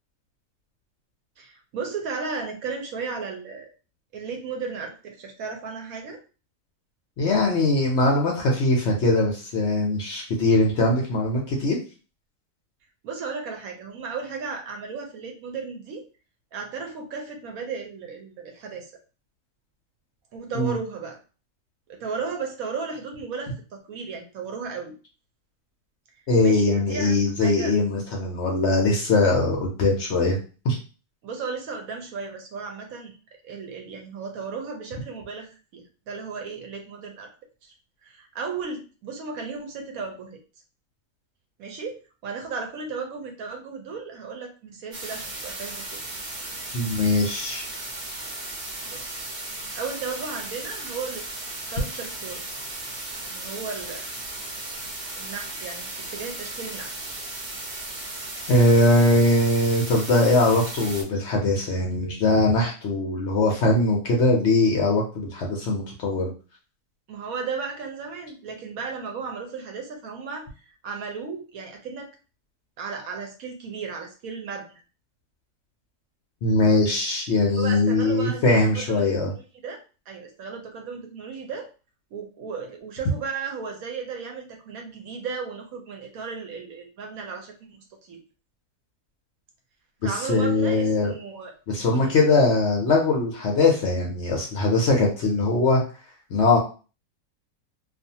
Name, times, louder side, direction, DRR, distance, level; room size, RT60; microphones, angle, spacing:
voice 1, 1.4-3.7 4.1-6.2 13.0-16.0 16.5-18.9 20.3-21.2 21.9-25.0 26.4-27.7 31.2-33.2 33.4-37.3 37.6-37.8 38.0-40.4 41.6-46.0 48.9-49.3 49.7-51.3 51.7-52.4 53.2-54.1 55.2-56.9 67.1-72.1 72.8-74.8 77.5-79.8 80.1-81.7 82.1-88.2 90.0-91.5 91.9-92.2, right 5 dB, 65° right, 2 dB, 1.0 m, -35 dB
voice 2, 7.2-11.8 20.5-20.7 26.3-30.4 30.6-30.8 46.7-47.6 58.5-66.3 76.4-79.3 90.0-91.1 91.7-95.8 96.3-96.6, left 2 dB, 60° left, 0 dB, 0.7 m, -21 dB
sound 1, 44.9-61.0, right 2 dB, 50° right, 0.5 m, -36 dB
2.6 x 2.4 x 2.7 m, 0.34 s
omnidirectional pair, 1.8 m